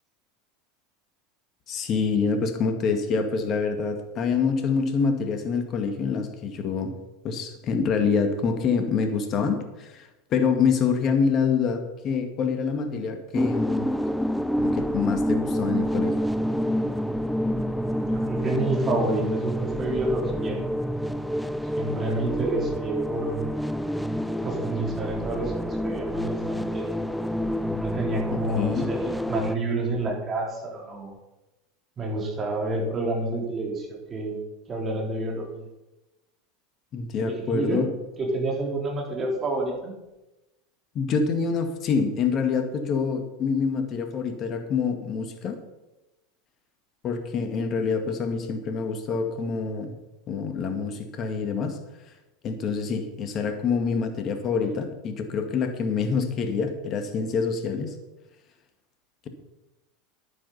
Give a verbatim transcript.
Sí, no, pues como te decía, pues la verdad, había muchas, muchas materias en el colegio en las que yo, pues en realidad como que me gustaban, pero me surge a mí la duda que cuál era la materia que como que más te gustaba en el colegio. Yo creo que mi favorito siempre fue biología. Siempre me interesé por profundizar en todos los experimentos también. No tenía Ok, como, no sé, más libros en la casa o me gustaba ver programas de televisión que, que hablaran de biología. de ¿Y el tuyo? acuerdo. ¿Tú tenías alguna materia favorita? Yo tenía una, sí, en realidad pues yo, mi, mi materia favorita era como música, porque en realidad pues a mí siempre me ha gustado como, como la música y demás. Entonces sí, esa era como mi materia favorita y yo creo que la que menos quería era ciencias sociales.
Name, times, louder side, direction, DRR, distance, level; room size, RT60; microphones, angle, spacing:
voice 1, 1.7-6.9 7.2-13.9 14.6-16.2 28.3-28.9 36.9-37.9 40.9-45.6 47.0-50.0 50.3-51.8 52.4-58.0, left 5 dB, 40° left, 6 dB, 2.0 m, -26 dB
sound 1, 13.3-29.6, equal, ahead, 0.6 m, -28 dB
voice 2, 18.1-20.6 21.7-23.5 24.4-26.9 27.6-31.1 32.0-34.4 34.7-35.6 37.3-37.8 38.2-39.9, right 2 dB, 30° right, 0 dB, 4.0 m, -29 dB
11.0 x 9.7 x 5.7 m, 1.0 s
hypercardioid pair, 80°, 0 cm